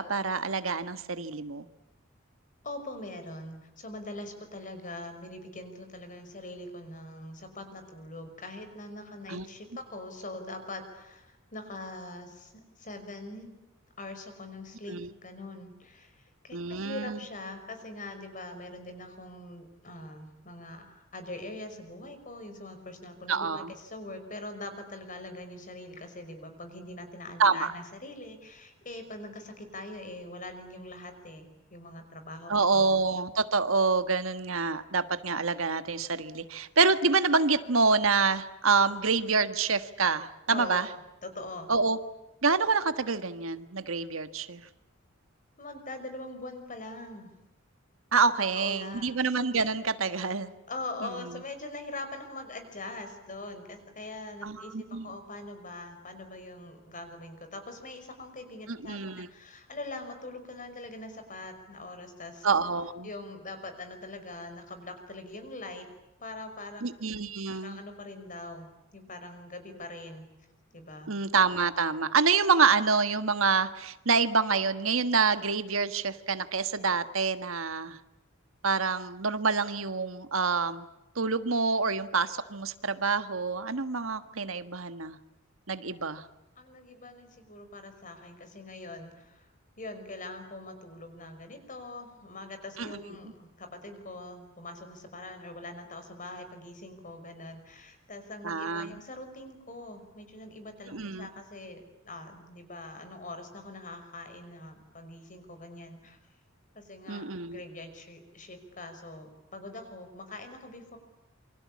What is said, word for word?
para alagaan ang sarili mo? Opo, meron. So, madalas po talaga binibigyan ko talaga yung sarili ko ng sapat na tulog kahit na naka-night shift Ah. ako. So, dapat naka s seven hours ako ng Mm. sleep, gano'n. Kahit mahirap Hmm. siya kasi nga 'di ba meron din akong, ah, mga other areas sa buhay ko, yung sa mga personal ko na buhay Oo. kaysa sa work. Pero dapat talaga alagaan yung sarili kasi 'di ba 'pag hindi natin Tama. naalagaan ang sarili, eh, 'pag nagkasakit tayo, eh, wala din yung lahat, eh, yung mga trabaho, 'di ba? Oo, totoo gano'n nga. Dapat nga alagaan natin yung sarili. Pero 'di ba nabanggit mo na, um, graveyard shift ka, tama ba? Oo, totoo. Oo, gaano ka na katagal ganyan, nag-graveyard shift? Magdadalawang buwan pa lang. Ah, okey. Hindi pa naman gano'n katagal. Oo. So, Mm. medyo nahirapan akong mag-adjust do'n kas kaya nag-isip Ah. ako, paano ba paano ba yung gagawin ko? Tapos may isa kong kaibigan nagsabi na, Mm. "Ano lang matulog ka lang talaga ng sapat na oras tas Oo. yung dapat ano talaga naka-block talaga yung light para parang parang Mm. ano pa rin daw, yung parang gabi pa rin." 'Di ba? Hmm, tama, tama. Ano yung mga ano, yung mga naiba ngayon, ngayon na graveyard shift ka na kaysa dati na parang normal lang yung, um, tulog mo or yung pasok mo sa trabaho, anong mga kinaibahan na nag-iba? Ang nag-iba din siguro para sa'kin kasi ngayon, yun kailangan kong matulog ng ganito, umaga tas yung Mm. kapatid ko pumasok na sa paaralan or wala ng tao sa bahay paggising ko, gano'n. Tas ang nag-iba yung Ah. sa routine ko, medyo nag-iba talaga siya Mm. kasi, ah, 'di ba anong oras na ako nakakakain na paggising ko, ganyan. Kasi nga Mm. graveyard shi shift ka so pagod ako, kumakain ako before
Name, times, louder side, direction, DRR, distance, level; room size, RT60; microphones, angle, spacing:
voice 1, 0.0-1.7 9.3-9.4 14.9-15.1 16.5-17.2 23.3-23.7 27.4-27.7 32.5-40.9 41.7-42.0 42.4-44.6 48.1-50.5 51.0-51.1 54.4-55.1 58.7-59.3 62.4-63.1 66.8-67.8 71.1-78.0 78.6-80.9 81.1-85.2 85.7-86.2 92.8-93.0 98.4-99.0 100.9-101.3 107.1-107.6, right 4 dB, 85° right, 11 dB, 1.5 m, -27 dB
voice 2, 2.6-13.5 14.0-33.0 40.5-41.0 41.2-41.7 45.6-47.3 48.5-49.2 50.7-62.5 63.0-65.9 66.2-66.8 67.5-70.3 70.7-71.1 86.6-89.5 89.8-106.2 106.8-111.0, left 2 dB, 40° left, 8 dB, 5.5 m, -43 dB
28.0 x 25.0 x 8.6 m, 0.91 s
head